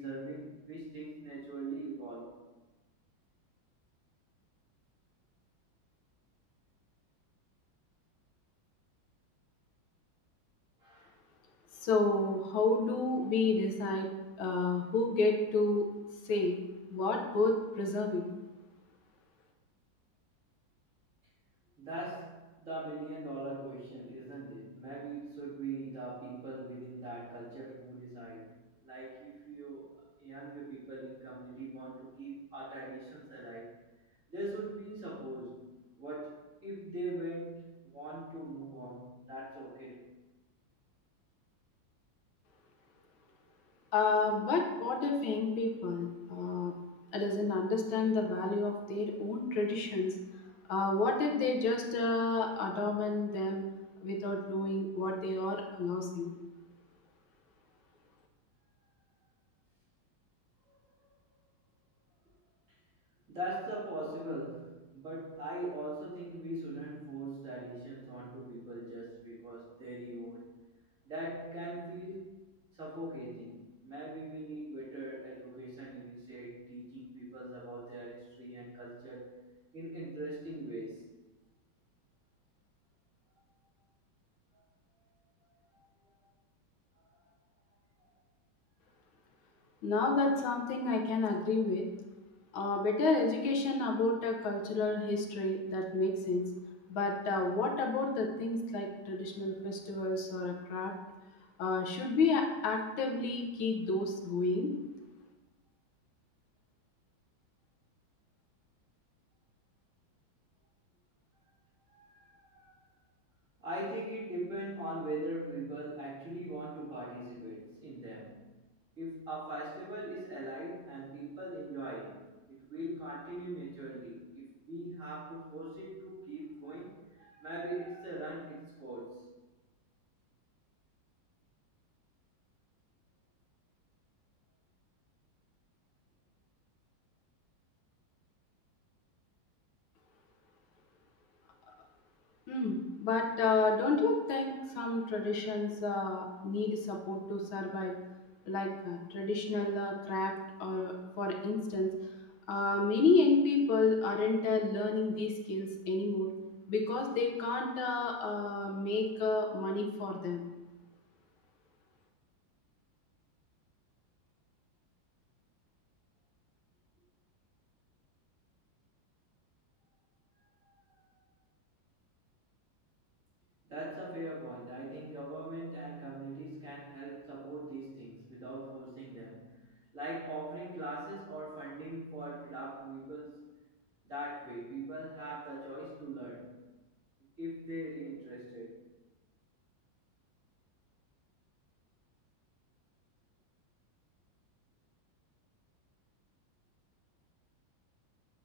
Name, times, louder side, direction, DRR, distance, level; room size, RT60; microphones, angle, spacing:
voice 1, 0.0-2.4 10.8-11.2 21.8-28.6 28.8-33.8 34.3-35.7 36.0-40.0 52.4-52.7 53.0-53.1 60.7-60.8 63.3-70.6 71.0-72.4 72.7-79.4 79.7-81.0 84.5-84.6 87.0-87.2 111.9-112.8 113.6-118.5 119.0-129.3 144.7-145.3 173.6-179.6 179.9-183.4 184.0-186.6 187.4-188.8, right 1 dB, 40° right, -9 dB, 2.7 m, -42 dB
voice 2, 11.8-14.1 14.4-15.9 16.2-16.6 16.9-18.4 43.9-46.7 47.1-50.2 50.7-53.6 54.0-56.3 89.8-91.9 92.5-96.5 96.9-100.9 101.6-104.7 142.5-148.0 148.5-150.3 150.6-151.9 152.5-156.3 156.7-160.5, left 3 dB, 90° left, 2 dB, 1.8 m, -31 dB
7.3 x 6.8 x 2.7 m, 1.1 s
omnidirectional pair, 2.2 m